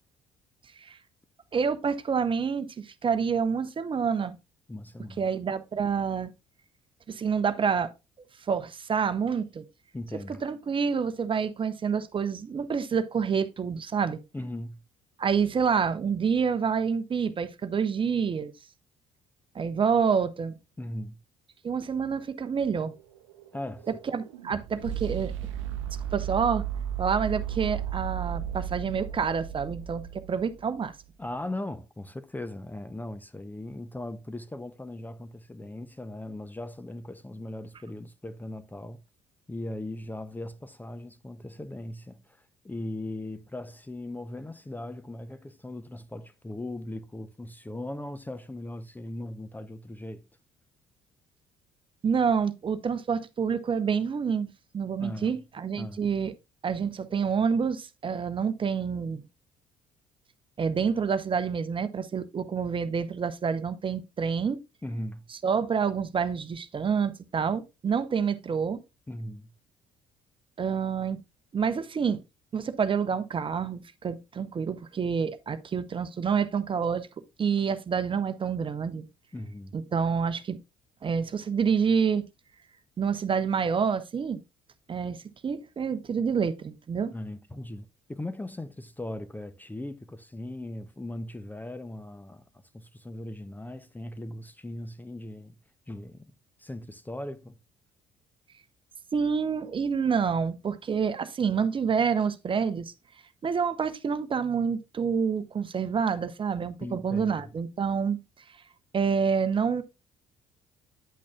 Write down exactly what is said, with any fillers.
Eu, particularmente, ficaria uma semana, Uma porque semana. aí dá pra, tipo assim, não dá pra forçar muito. Você fica Entendo. tranquilo, você vai conhecendo as coisas, não precisa correr tudo, sabe? Uhum. Aí, sei lá, um dia vai em Pipa, aí fica dois dias, aí volta. Uhum. Acho que uma semana fica melhor. É. Até porque, até porque, eh, desculpa só falar, mas é porque a passagem é meio cara, sabe? Então tem que aproveitar ao máximo. Ah, não, com certeza. É, não, isso aí. Então, é por isso que é bom planejar com antecedência, né? Mas já sabendo quais são os melhores períodos para ir para Natal. E aí já ver as passagens com antecedência. E para se mover na cidade, como é que é a questão do transporte público funciona? Ou você acha melhor se movimentar de outro jeito? Não, o transporte público é bem ruim, não vou Ah, mentir. A ah, gente, a gente só tem ônibus, eh, não tem, é dentro da cidade mesmo, né? Para se locomover dentro da cidade não tem trem, uhum, só para alguns bairros distantes e tal. Não tem metrô. uhum, Mas assim, você pode alugar um carro, fica tranquilo, porque aqui o trânsito não é tão caótico e a cidade não é tão grande. uhum, Então, acho que eh, se você dirigir numa cidade maior, assim, é, isso aqui é tiro de letra, entendeu? ah, entendi. E como é que é o centro histórico? É típico, assim? Mantiveram a- as construções originais? Tem aquele gostinho, assim, de, de centro histórico? Sim e não, porque, assim, mantiveram os prédios, mas é uma parte que não está muito conservada, sabe? É um pouco Entendo. abandonado. Então, é, não.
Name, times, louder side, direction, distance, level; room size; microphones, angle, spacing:
voice 1, 1.5-4.4 5.2-6.3 7.1-7.9 8.5-9.6 10.4-14.2 15.2-18.5 19.5-20.6 21.6-22.9 24.1-25.3 26.1-26.7 27.0-30.9 52.0-54.5 54.7-56.3 56.6-59.2 60.6-64.6 65.4-68.8 70.6-71.2 71.5-72.2 72.5-77.1 77.4-79.1 79.7-80.6 81.0-82.2 83.0-84.4 84.9-85.2 85.4-87.1 99.1-102.9 103.4-108.2 108.9-109.8, right 6 dB, 30° right, 0.8 m, -27 dB
voice 2, 4.7-5.3 9.9-10.4 14.3-14.8 20.8-21.2 23.5-23.9 31.2-39.0 39.5-50.2 55.0-55.4 55.8-56.0 64.8-65.3 69.1-69.5 79.3-79.8 87.1-92.4 92.7-95.5 95.9-96.3 96.6-97.6 106.8-107.5, left 1 dB, 10° left, 0.6 m, -39 dB
sound 1, 22.6-30.7, right 9 dB, 75° right, 0.7 m, -35 dB
9.2 x 8.5 x 2.3 m
figure-of-eight pair, 50°, 16 cm